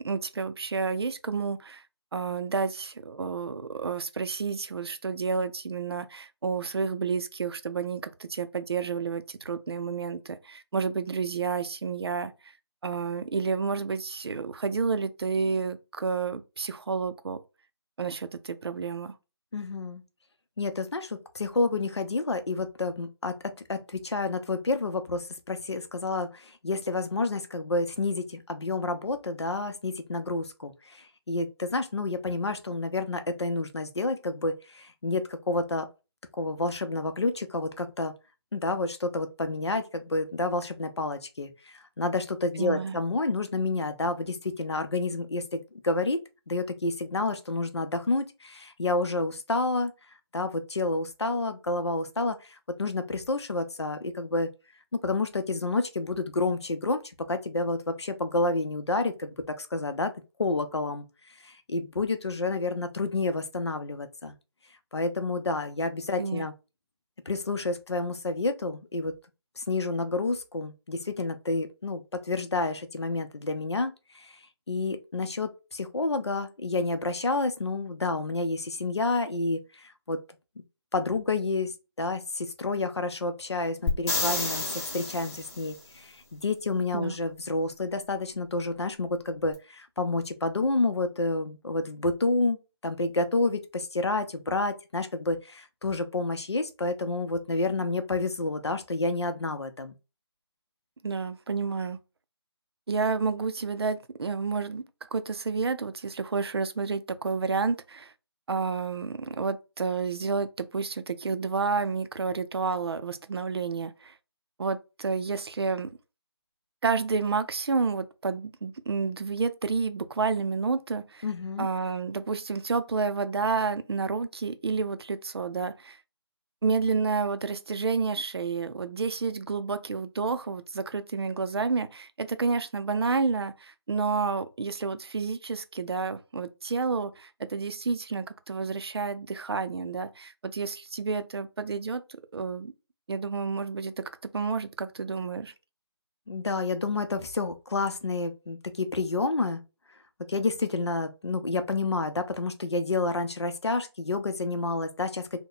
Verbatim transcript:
У тебя вообще есть кому, а, дать, э, э, спросить, вот что делать именно у своих близких, чтобы они как-то тебя поддерживали в эти трудные моменты? Может быть, друзья, семья? А, или, может быть, э, ходила ли ты к психологу насчет этой проблемы? Мгм. Нет, ты знаешь, вот к психологу не ходила, и вот эм, от- от- отвечая на твой первый вопрос, ты спроси, сказала, есть ли возможность как бы снизить объем работы, да, снизить нагрузку. И ты знаешь, ну, я понимаю, что, наверное, это и нужно сделать, как бы нет какого-то такого волшебного ключика, вот как-то, да, вот что-то вот поменять, как бы, да, волшебной палочки. Надо что-то делать Понимаю. самой, нужно менять, да, вот действительно организм, если говорит, дает такие сигналы, что нужно отдохнуть, я уже устала, да, вот тело устало, голова устала, вот нужно прислушиваться и как бы, ну, потому что эти звоночки будут громче и громче, пока тебя вот вообще по голове не ударит, как бы так сказать, да, так колоколом, и будет уже, наверное, труднее восстанавливаться. Поэтому, да, я Поня обязательно прислушаюсь к твоему совету и вот снижу нагрузку. Действительно, ты, ну, подтверждаешь эти моменты для меня, и насчет психолога я не обращалась. Ну да, у меня есть и семья, и вот подруга есть, да, с сестрой я хорошо общаюсь, мы перезваниваемся, встречаемся с ней. Дети у меня да. уже взрослые достаточно, тоже, знаешь, могут как бы помочь и по дому, вот, э, вот в быту, там приготовить, постирать, убрать, знаешь, как бы тоже помощь есть, поэтому вот, наверное, мне повезло, да, что я не одна в этом. Да, понимаю. Я могу тебе дать, э, может, какой-то совет, вот если хочешь рассмотреть такой вариант. Ам, вот, э, сделать, допустим, таких два микроритуала восстановления. Вот, э, если каждый максимум вот по две-три буквально минуты, Мгм. а, допустим, теплая вода на руки или вот лицо, да. Медленное вот растяжение шеи, вот десять глубоких вдохов вот с закрытыми глазами. Это, конечно, банально, но если вот физически, да, вот телу это действительно как-то возвращает дыхание, да. Вот если тебе это подойдет, э, я думаю, может быть, это как-то поможет, как ты думаешь? Да, я думаю, это все классные, м, такие приемы. Вот я действительно, ну, я понимаю, да, потому что я делала раньше растяжки, йогой занималась, да, сейчас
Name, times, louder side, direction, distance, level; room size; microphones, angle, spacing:
voice 1, 0.0-1.8 2.1-12.5 12.8-17.4 18.0-19.1 42.6-43.0 66.2-66.5 86.9-87.2 101.0-102.0 102.9-104.8 105.1-108.1 108.5-114.1 114.6-115.9 116.8-121.2 121.6-126.0 126.6-142.0 142.3-142.7 143.1-145.5, right 4 dB, 65° right, 0.4 m, -30 dB
voice 2, 19.5-20.0 20.6-35.9 36.4-38.1 38.5-41.5 42.0-46.2 46.5-49.9 50.3-54.5 54.9-57.0 57.3-60.1 60.4-61.1 61.4-64.3 64.9-66.5 67.3-69.1 69.6-74.4 74.7-80.2 80.9-92.6 92.8-100.0 121.2-121.7 146.3-149.6 150.3-155.4, left 3 dB, 80° left, 0.6 m, -29 dB
sound 1, 83.9-85.7 89.5-89.6, left 2 dB, 15° left, 0.9 m, -30 dB
2.9 x 2.1 x 3.8 m
figure-of-eight pair, 155°, 14 cm